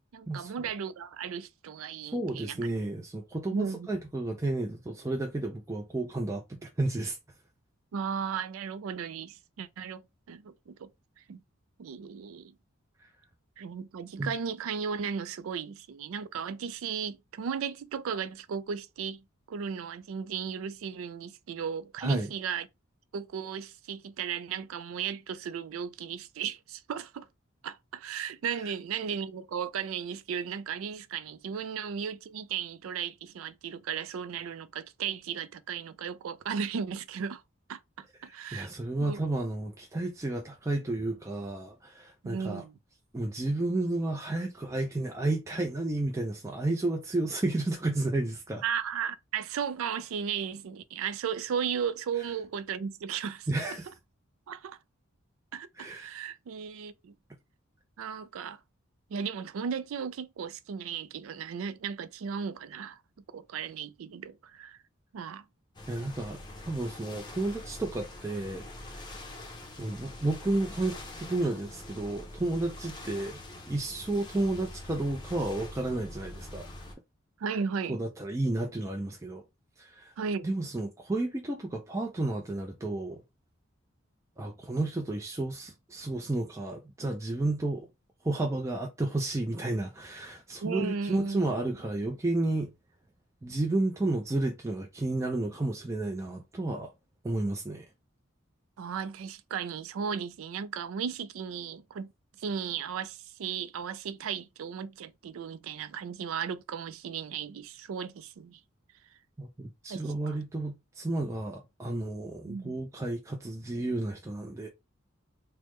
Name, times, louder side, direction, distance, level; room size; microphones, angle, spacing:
voice 1, 0.1-2.7 3.5-3.9 7.9-10.9 11.3-11.4 11.8-12.5 13.6-22.7 23.1-27.3 27.6-37.4 37.7-38.1 38.3-38.7 39.0-39.2 42.2-42.7 48.6-53.9 54.5-54.8 55.5-57.1 58.0-58.6 59.1-63.0 63.3-64.8 65.1-65.4 77.4-78.0 80.2-80.5 90.6-91.5 98.8-102.1 102.4-108.6 109.9-110.4 112.5-112.8, right 7 dB, 80° right, 0.4 m, -35 dB
voice 2, 2.1-7.2 14.2-14.3 22.0-22.3 38.2-42.6 43.1-48.6 53.5-53.9 55.8-56.1 65.9-66.4 66.7-69.0 69.8-73.4 73.7-76.7 77.9-79.4 79.8-80.1 80.4-83.2 84.4-87.9 88.2-92.7 93.4-96.9 97.2-97.8 109.4-114.7, right 2 dB, 15° right, 0.4 m, -32 dB
sound 1, 65.7-76.9, left 2 dB, 20° left, 0.6 m, -44 dB
3.3 x 2.1 x 3.1 m
head